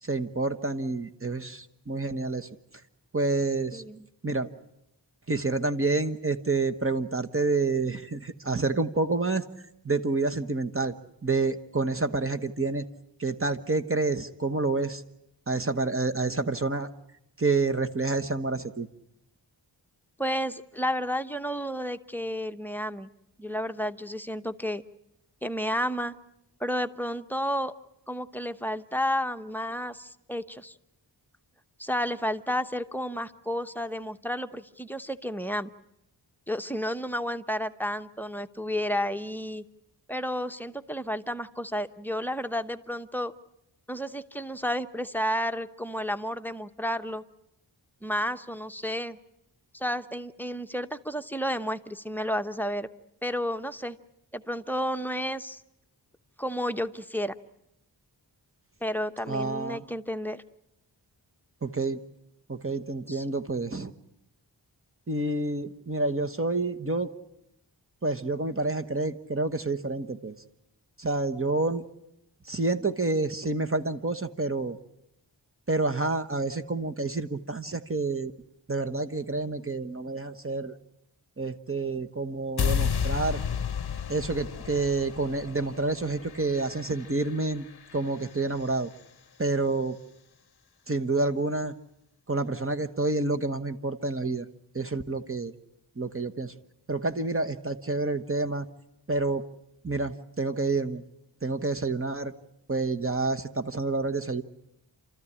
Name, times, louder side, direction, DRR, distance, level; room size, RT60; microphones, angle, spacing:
voice 1, 0.0-2.5 3.1-3.8 4.2-4.5 5.3-9.4 9.8-10.9 11.2-12.8 13.2-15.0 15.5-16.9 17.4-18.9 59.3-59.8 61.6-62.0 62.5-63.9 65.1-67.1 68.0-70.3 71.0-71.8 72.5-74.8 75.7-78.3 78.7-80.7 81.4-83.4 84.1-87.6 87.9-88.9 89.4-90.0 90.9-91.7 92.3-94.5 94.7-95.5 96.0-96.5 96.9-98.7 99.1-99.4 99.8-101.0 101.4-102.3 102.7-104.4, right 3 dB, 30° right, 6 dB, 1.2 m, -28 dB
voice 2, 3.7-4.1 20.2-23.1 23.4-24.8 25.4-26.1 26.6-27.7 28.1-30.7 31.8-35.7 36.5-39.6 40.1-43.3 43.9-47.2 48.0-49.2 49.7-52.9 53.2-54.0 54.3-55.6 56.4-57.3 58.8-60.4 63.1-63.3, equal, 5° left, 8 dB, 0.9 m, -31 dB
sound 1, 82.6-88.7, left 7 dB, 60° left, 0.8 m, -32 dB
29.0 x 13.5 x 9.9 m, 0.82 s
wide cardioid pair, 60°, 44 cm